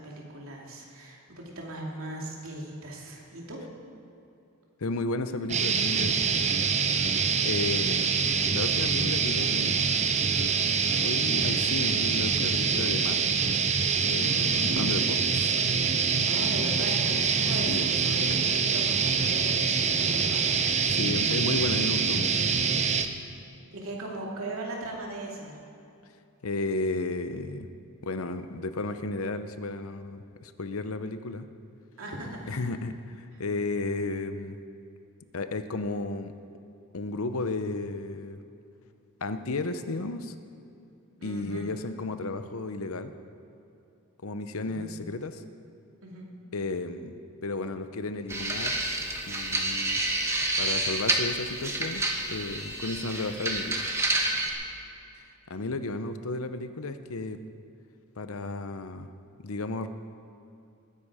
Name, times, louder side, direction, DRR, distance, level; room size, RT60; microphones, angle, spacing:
voice 1, 0.0-3.6 14.5-14.9 16.3-20.6 23.7-25.6 32.0-32.7 41.2-41.7 44.6-44.9 46.0-46.3, right 1 dB, 70° right, -2 dB, 2.8 m, -38 dB
voice 2, 4.8-6.2 7.4-9.9 11.0-13.4 14.0-15.6 17.7-17.9 20.8-22.5 26.4-27.7 28.0-31.5 32.5-34.6 35.3-36.3 36.9-38.4 39.2-40.3 41.2-43.1 44.2-45.4 46.5-48.8 49.3-50.0 50.6-53.8 55.5-57.4 58.2-59.1 59.4-59.9, left 2 dB, 75° left, 10 dB, 0.8 m, -33 dB
sound 1, 5.5-23.1, right 6 dB, 30° right, 0.7 m, -25 dB
sound 2, 48.3-54.5, right 2 dB, 10° right, 1.3 m, -29 dB
20.0 x 10.0 x 5.0 m, 2.7 s
head